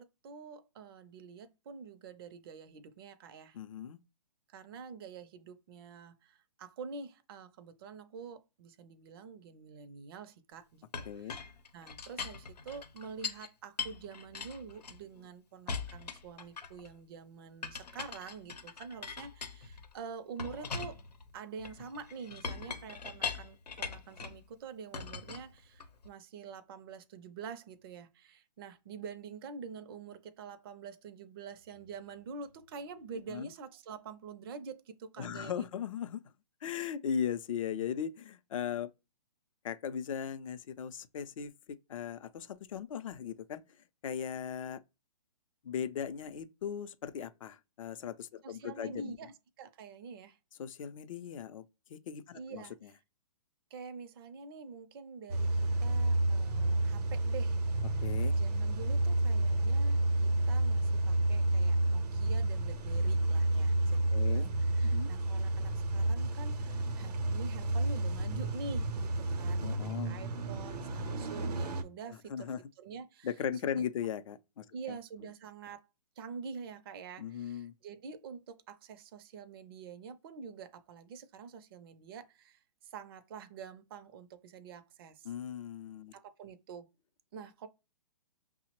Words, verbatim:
Menurut tuh, eee, dilihat pun juga dari gaya hidupnya ya, Kak, ya. Mhm. Karena gaya hidupnya aku nih, eee, kebetulan aku bisa dibilang gen milenial sih, Kak, gitu. Oke. Nah, terus habis itu melihat aku zaman dulu dengan ponakan suamiku yang zaman sekarang gitu, kan harusnya, eee, umurnya tuh ada yang sama nih, misalnya kayak ponakan ponakan suamiku tuh ada yang umurnya masih delapan belas, tujuh belas gitu ya. Nah, dibandingkan dengan umur kita delapan belas, tujuh belas yang zaman dulu tuh kayaknya bedanya Heeh. seratus delapan puluh derajat gitu, Kak, gaya hidup. Iya sih ya, jadi, eee, Kakak bisa ngasih tahu spesifik, eee, atau satu contoh lah gitu kan, kayak bedanya itu seperti apa, eee, seratus delapan puluh Sosial derajat media itu? sih, Kak, kayaknya ya. Sosial media, oke, kayak gimana tuh Iya. maksudnya? Kayak misalnya nih mungkin dari kita, eee, H P deh. Oke. Zaman dulu tuh kayaknya kita masih pakai kayak Nokia dan BlackBerry lah ya, bisa dibilang. Oke, mhm. Nah, kalau anak-anak sekarang kan han ini handphone udah maju nih, gitu kan, pakai Heeh. iPhone, Samsung, yang sudah fitur-fiturnya Udah keren-keren sudah gitu sa ya, Kak, iya, maksudnya? sudah sangat canggih ya, Kak, ya. Mhm. Jadi untuk akses sosial medianya pun juga apalagi sekarang sosial media sangatlah gampang untuk bisa diakses, Mmm. apa pun itu. Nah, kok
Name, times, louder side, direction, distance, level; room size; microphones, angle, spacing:
voice 1, 0.0-3.6 4.5-11.4 11.7-21.0 21.3-35.7 48.4-50.4 52.3-52.9 53.7-57.6 57.9-58.0 58.4-72.5 72.8-73.3 74.7-75.9 76.2-85.3 86.1-86.9 87.3-87.7, right 5 dB, 35° right, 0.4 m, -47 dB
voice 2, 3.5-4.0 11.0-11.4 33.3-33.5 35.2-36.2 36.6-38.9 39.6-43.6 44.0-44.8 45.6-49.2 50.6-51.6 51.9-52.6 58.0-58.4 64.1-64.5 64.8-65.1 69.6-70.1 72.3-72.6 73.2-75.0 77.2-77.7 85.2-86.1, left 8 dB, 55° left, 0.5 m, -38 dB
Chink clink, 10.9-13.5 13.8-15.3 15.7-16.9 17.6-19.9 20.4-24.4 24.9-26.1, left 5 dB, 90° left, 0.7 m, -41 dB
Car / Engine starting / Idling, 55.3-71.8, right 2 dB, 80° right, 0.7 m, -30 dB
5.5 x 2.0 x 2.9 m
hypercardioid pair, 150°, 20 cm